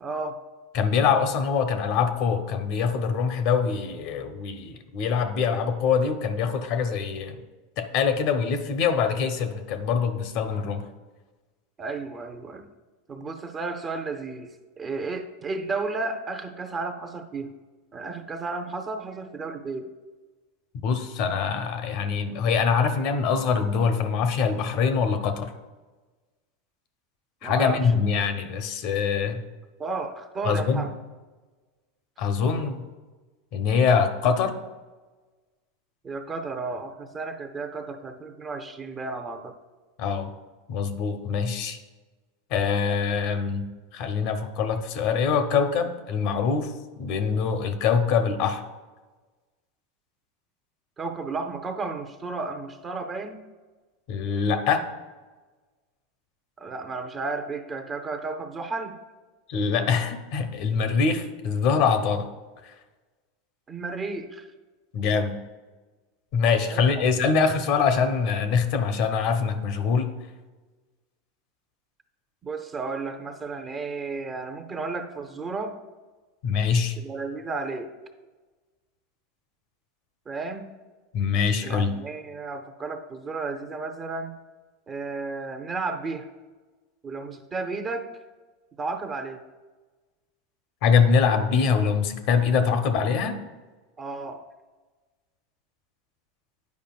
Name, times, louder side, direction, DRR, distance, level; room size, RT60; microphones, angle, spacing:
voice 1, 0.0-0.4 11.8-12.7 13.1-14.5 14.8-17.5 17.9-19.9 27.4-28.0 29.8-30.9 36.0-39.5 51.0-53.4 56.6-59.0 63.7-64.5 66.7-67.0 72.4-75.8 77.0-77.9 80.3-80.7 81.6-84.3 84.9-86.3 87.0-88.1 88.8-89.4 94.0-94.4, right 3 dB, 25° right, 6 dB, 0.7 m, -33 dB
voice 2, 0.7-7.4 7.8-10.9 20.8-25.5 27.4-29.4 30.4-30.9 32.2-32.8 33.5-34.6 40.0-40.3 40.7-41.8 42.5-43.7 43.9-48.6 54.1-54.9 59.5-62.3 64.9-65.3 66.3-70.1 76.4-77.0 81.1-81.9 90.8-93.4, left 6 dB, 55° left, 7 dB, 0.7 m, -24 dB
9.4 x 4.9 x 2.4 m, 1.3 s
hypercardioid pair, 95°, 0 cm